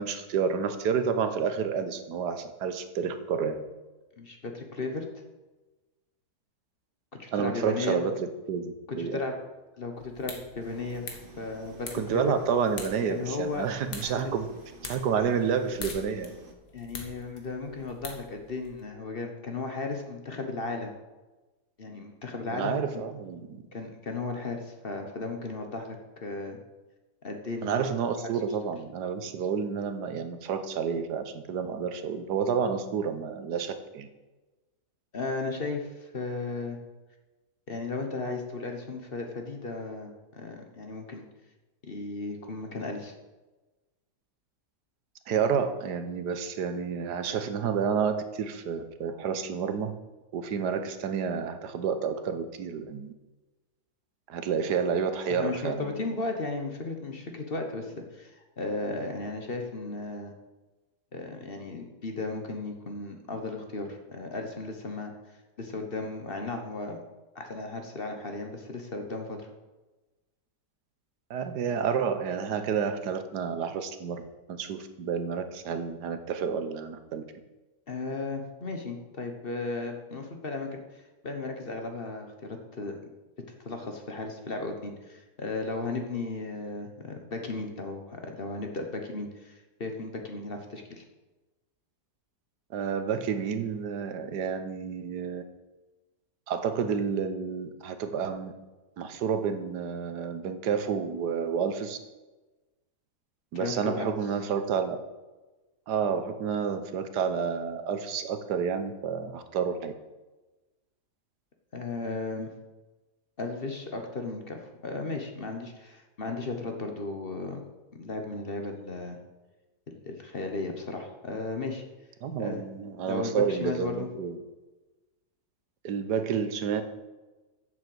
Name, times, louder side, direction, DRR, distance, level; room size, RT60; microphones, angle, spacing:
voice 1, 0.0-3.6 7.3-9.2 11.9-14.5 14.9-16.3 22.5-23.6 27.6-34.1 45.3-50.0 50.3-53.1 54.3-55.9 71.3-74.2 74.5-77.2 92.7-95.4 96.5-98.5 99.0-102.0 103.5-105.0 105.9-109.9 122.2-124.4 125.8-126.8, right 6 dB, 85° right, 9 dB, 1.5 m, -30 dB
voice 2, 4.2-5.1 7.2-8.0 8.9-9.4 9.8-11.0 11.4-12.2 13.1-13.7 14.0-14.3 16.7-20.9 21.8-23.0 23.7-26.6 27.2-28.4 35.1-36.8 37.7-41.3 41.8-43.1 55.3-60.3 61.1-65.1 65.6-67.0 67.3-69.5 77.9-83.0 83.6-91.0 103.6-104.1 111.7-112.5 113.4-117.6 117.9-119.2 119.9-121.8 122.4-122.6 123.0-124.1, left 3 dB, 40° left, 4 dB, 1.2 m, -35 dB
sound 1, 10.0-18.8, left 4 dB, 80° left, 2.1 m, -45 dB
sound 2, 10.6-16.5, right 4 dB, 35° right, 1.2 m, -50 dB
8.0 x 7.3 x 7.8 m, 1.1 s
omnidirectional pair, 1.8 m